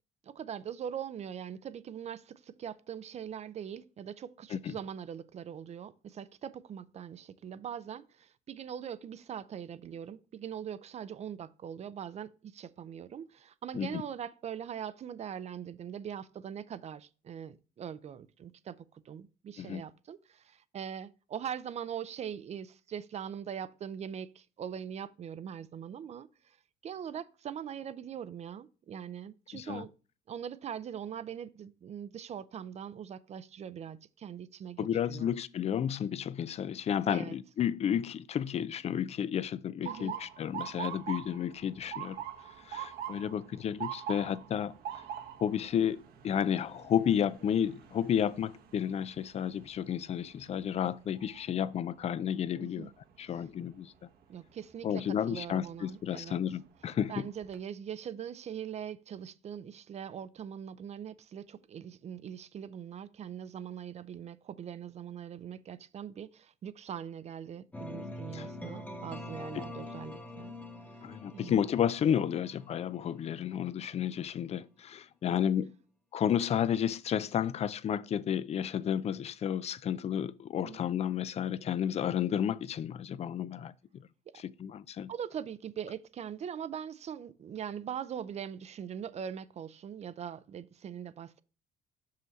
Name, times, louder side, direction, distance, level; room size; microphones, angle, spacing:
voice 1, 0.2-18.7 19.0-26.6 26.8-29.9 30.3-35.3 37.1-37.4 39.8-40.2 52.6-52.9 54.3-56.4 57.1-70.6 71.3-71.6 80.6-80.8 84.3-84.4 85.1-91.4, right 8 dB, 40° right, 0.5 m, -42 dB
voice 2, 29.5-29.9 34.8-42.2 42.7-44.7 45.4-52.9 53.2-53.9 54.8-57.3 68.3-68.5 69.5-69.6 71.0-75.7 76.1-84.0 84.3-85.1, left 9 dB, 40° left, 0.4 m, -32 dB
Motor vehicle (road) / Siren, 39.9-51.8 52.2-52.6 53.4-53.7 55.6-55.8 56.4-56.5 56.9-57.6, right 9 dB, 65° right, 1.0 m, -43 dB
sound 1, 67.7-73.6, left 1 dB, 10° left, 1.1 m, -44 dB
6.2 x 5.7 x 4.0 m
cardioid pair, 110°, 17 cm